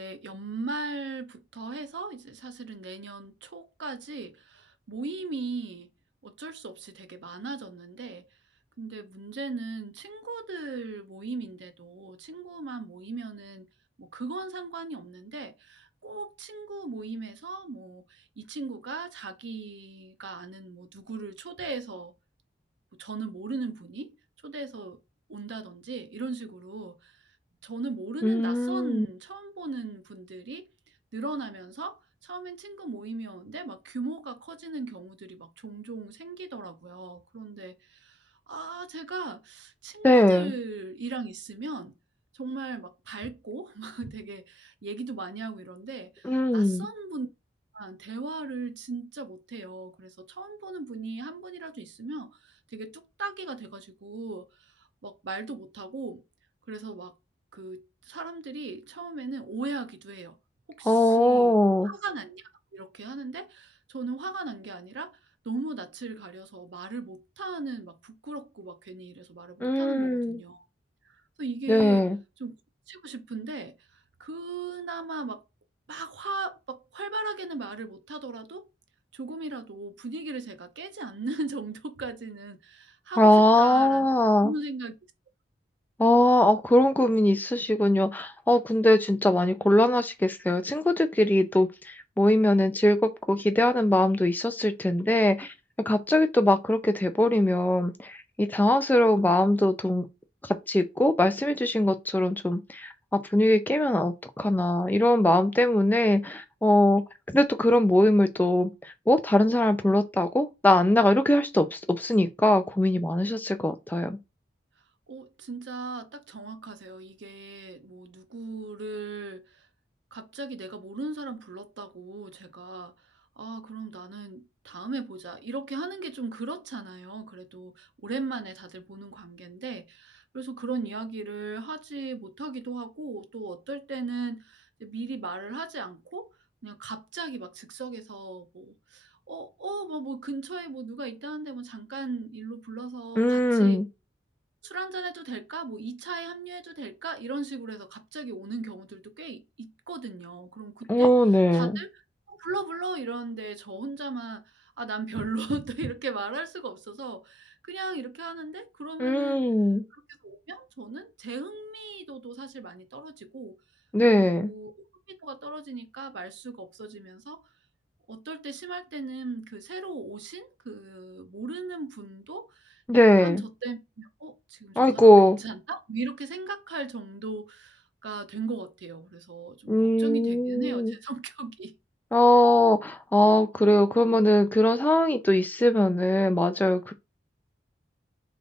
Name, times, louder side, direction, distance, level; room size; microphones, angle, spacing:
voice 1, 0.0-5.9 6.2-8.2 8.8-13.7 14.0-22.1 23.0-24.1 24.4-25.0 25.3-27.1 27.6-30.7 31.1-37.7 38.0-38.2 38.5-41.9 42.4-47.3 47.7-52.4 52.7-54.4 55.0-56.2 56.7-57.1 57.5-60.4 60.7-61.5 61.8-62.4 62.7-65.2 65.4-70.7 71.4-72.1 72.4-72.5 72.9-73.8 74.2-75.4 75.9-78.7 79.1-84.1 84.4-84.9 115.1-119.5 120.1-122.9 123.4-136.3 136.6-143.8 144.6-151.1 151.5-151.9 152.3-159.5 160.2-163.5 164.1-164.7 165.1-167.4 168.1-172.8 173.2-181.7, right 3 dB, 75° right, 0.6 m, -37 dB
voice 2, 28.2-29.1 40.0-40.5 46.2-46.9 60.9-61.9 69.6-70.4 71.7-72.2 83.2-84.5 86.0-95.5 95.9-100.1 100.4-107.0 107.3-114.2 143.2-143.8 150.9-151.8 159.0-159.8 163.9-164.5 172.9-173.4 174.8-175.4 179.7-180.9 182.1-186.9, left 1 dB, 10° left, 0.3 m, -21 dB
3.3 x 2.5 x 3.9 m
head